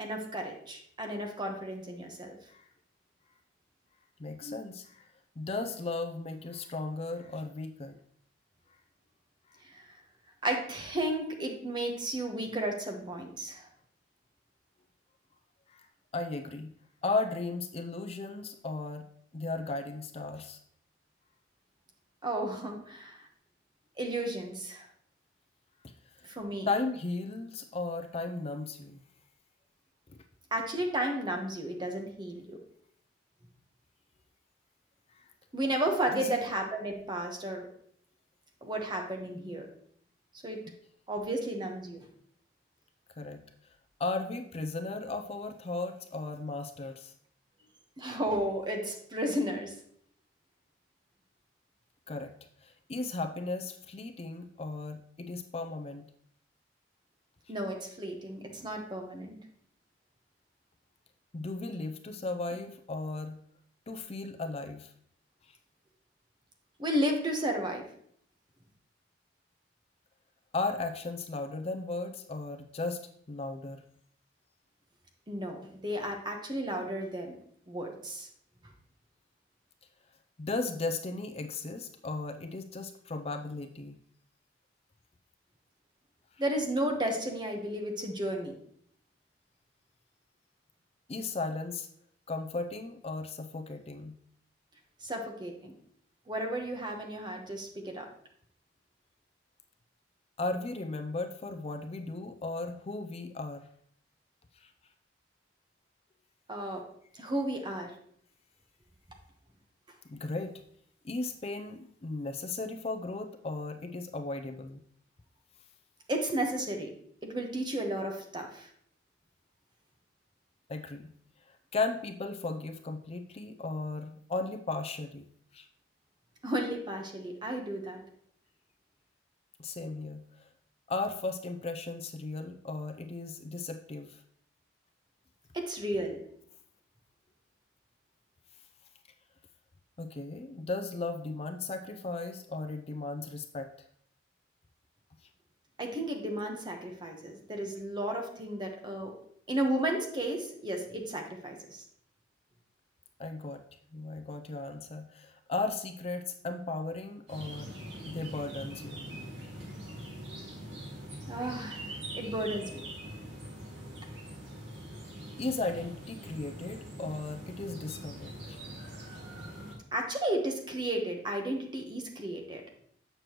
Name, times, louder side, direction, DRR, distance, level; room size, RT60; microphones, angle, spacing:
voice 1, 0.0-2.4 9.6-9.9 10.4-13.7 22.2-23.3 24.0-24.9 26.2-26.7 30.5-32.6 35.5-37.7 38.6-39.7 40.4-40.6 41.1-42.0 48.0-49.7 57.5-59.4 66.8-67.9 75.3-77.4 77.7-78.3 86.4-88.5 95.0-95.7 96.3-98.1 106.5-106.8 107.1-107.9 116.1-116.9 117.3-118.7 126.4-128.0 135.5-136.2 145.8-149.1 149.5-151.8 161.3-162.8 169.9-172.6, right 1 dB, 25° right, 3 dB, 1.1 m, -33 dB
voice 2, 4.2-5.1 5.4-8.0 15.7-15.9 16.1-16.7 17.0-19.0 19.3-20.6 26.7-29.0 35.1-35.3 36.1-36.5 43.2-43.4 44.0-47.1 52.1-52.3 52.6-56.1 61.3-63.4 63.9-64.9 70.5-73.0 73.3-73.8 80.4-84.0 91.1-91.9 92.3-94.2 100.4-103.7 104.6-104.7 110.1-110.5 111.0-114.8 120.7-121.1 121.5-125.2 125.5-125.7 129.6-130.2 130.9-134.2 140.0-143.7 153.2-153.6 153.9-157.7 158.1-159.1 165.4-168.6, left 3 dB, 35° left, 6 dB, 0.5 m, -36 dB
sound 1, 157.3-169.8, right 1 dB, 85° right, 2.0 m, -43 dB
7.6 x 6.6 x 3.0 m, 0.65 s
head